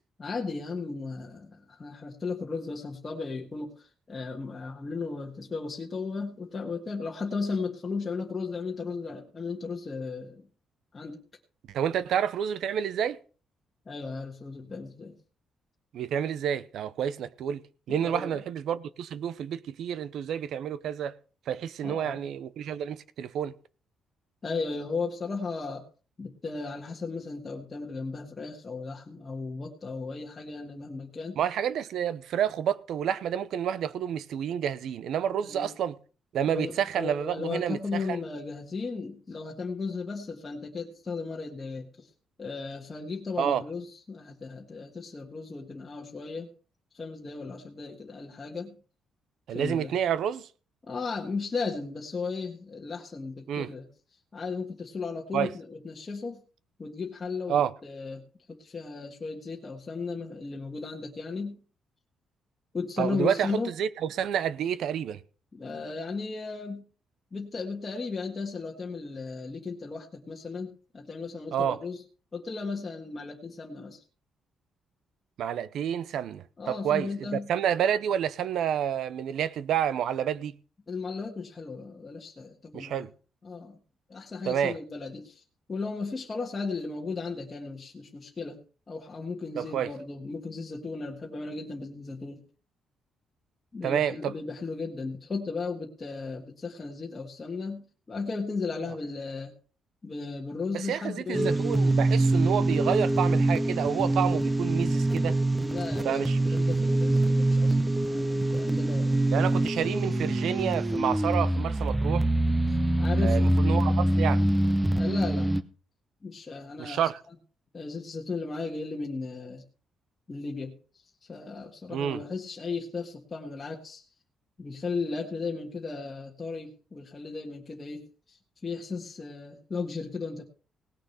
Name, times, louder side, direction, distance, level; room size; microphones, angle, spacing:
voice 1, 0.2-10.5 10.9-11.2 13.9-15.2 17.9-18.4 21.8-22.2 24.4-25.8 26.2-31.4 35.4-35.7 36.5-42.1 42.4-46.5 46.9-48.7 49.5-49.9 50.9-53.9 54.3-56.4 56.8-61.6 62.7-63.7 65.5-66.8 67.3-72.0 72.3-74.0 76.6-77.5 80.9-83.0 83.4-83.8 84.1-85.4 85.7-88.6 88.9-92.4 93.7-99.5 100.0-101.5 105.6-109.4 112.7-113.5 113.8-113.9 114.9-115.5 116.2-117.0 117.7-119.6 120.3-120.7 121.3-124.0 124.6-130.5, left 4 dB, 25° left, 1.5 m, -35 dB
voice 2, 11.7-13.2 15.9-17.6 17.9-21.2 21.5-23.5 31.4-35.9 36.3-38.2 43.4-43.6 49.5-50.5 53.5-53.7 55.3-55.5 57.5-57.7 63.0-65.2 71.5-71.8 75.4-80.6 82.7-83.1 84.4-84.8 89.5-89.9 93.8-94.3 100.7-105.4 106.0-106.4 109.3-112.3 113.2-114.4 116.8-117.2 121.9-122.2, right 9 dB, 70° right, 0.8 m, -29 dB
sound 1, 101.3-115.6, right 1 dB, 10° right, 0.8 m, -25 dB
18.0 x 6.4 x 5.7 m
cardioid pair, 160°, 0 cm